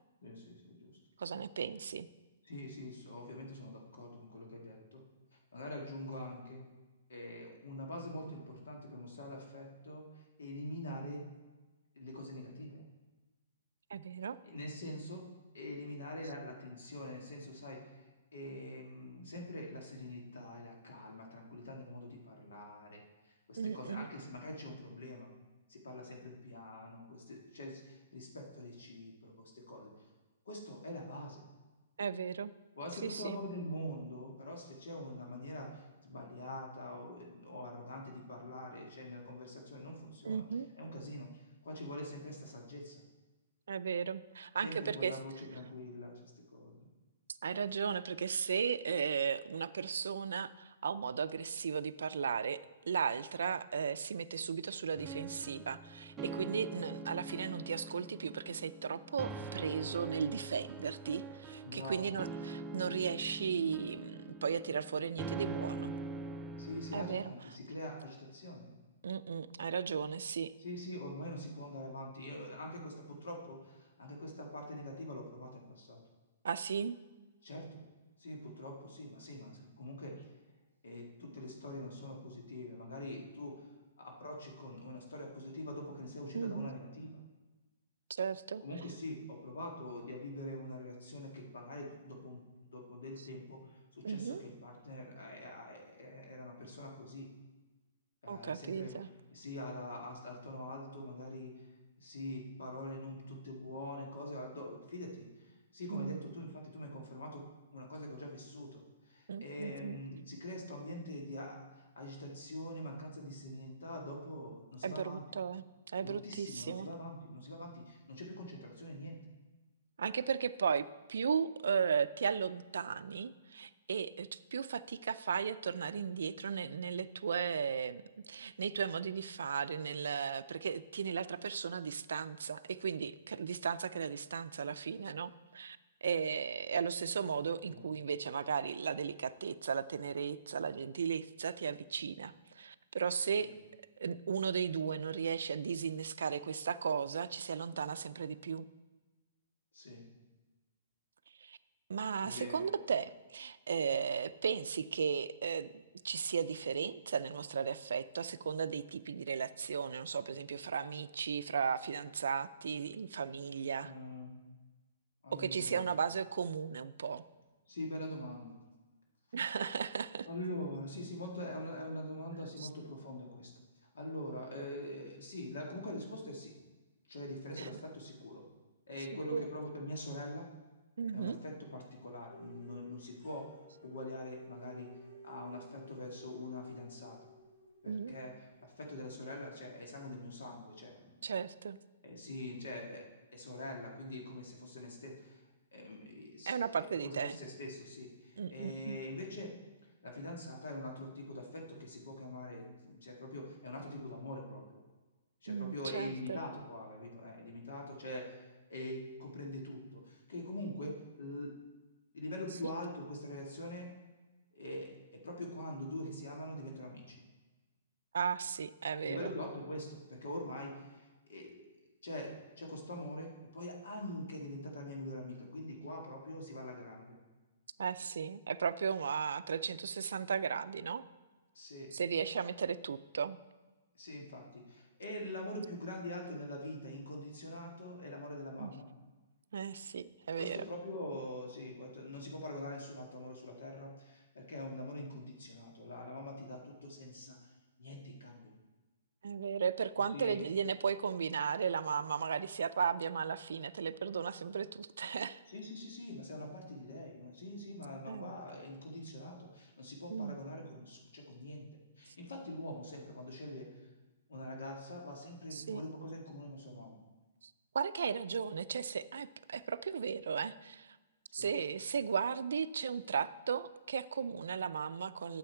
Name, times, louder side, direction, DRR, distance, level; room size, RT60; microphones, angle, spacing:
voice 1, 0.2-1.0 2.5-5.0 5.5-6.6 7.1-11.3 12.0-12.8 14.4-15.2 15.5-25.3 25.7-29.9 30.5-31.4 32.8-40.4 40.7-43.0 44.6-46.7 61.6-62.2 66.6-68.7 70.6-76.0 77.4-77.8 78.2-80.3 80.8-83.7 84.0-87.2 88.6-92.4 92.7-97.3 98.2-99.0 99.3-101.7 102.0-107.5 107.7-115.2 116.0-119.2 137.7-137.8 143.4-143.5 149.7-150.0 152.2-152.6 163.8-164.4 165.2-165.9 167.7-168.6 170.3-173.5 173.8-176.5 177.1-178.4 178.9-180.5 181.1-183.5 183.8-187.3 187.8-188.3 188.6-191.2 192.0-193.0 193.3-195.4 195.7-199.6 200.0-204.8 205.4-211.5 212.1-213.9 214.5-217.2 219.0-221.6 222.0-227.2 231.5-231.9 234.0-238.9 240.4-247.5 247.8-248.5 250.1-250.4 255.5-261.7 262.0-263.9 264.3-267.0 271.4-271.5, left 1 dB, 80° left, 0 dB, 1.8 m, -44 dB
voice 2, 1.2-2.1 13.9-14.4 23.6-24.1 32.0-32.5 33.0-33.4 40.2-40.7 43.7-45.2 47.4-52.6 52.9-65.9 66.9-67.2 69.0-70.5 76.4-77.0 86.3-86.7 88.2-88.6 94.0-94.4 98.3-99.1 105.9-106.2 109.3-110.0 114.8-115.6 115.9-116.9 120.0-135.8 136.0-143.5 144.0-148.6 151.4-151.6 151.9-163.9 165.3-167.2 169.3-170.3 172.6-172.7 177.6-177.7 179.3-179.5 181.0-181.4 187.9-188.2 191.2-191.8 196.5-197.4 198.4-199.0 205.5-206.4 218.1-219.3 227.8-231.0 231.9-233.4 238.6-238.7 239.5-240.6 249.2-255.4 258.1-258.4 260.1-260.4 265.5-265.8 267.4-271.0 271.3-275.4, right 6 dB, 80° right, 15 dB, 0.4 m, -35 dB
sound 1, 55.0-67.2, right 3 dB, 10° right, 0.5 m, -44 dB
sound 2, 182.3-189.2, equal, 55° left, 2.5 m, -54 dB
9.1 x 7.0 x 4.4 m, 1.2 s
hypercardioid pair, 145°, 0 cm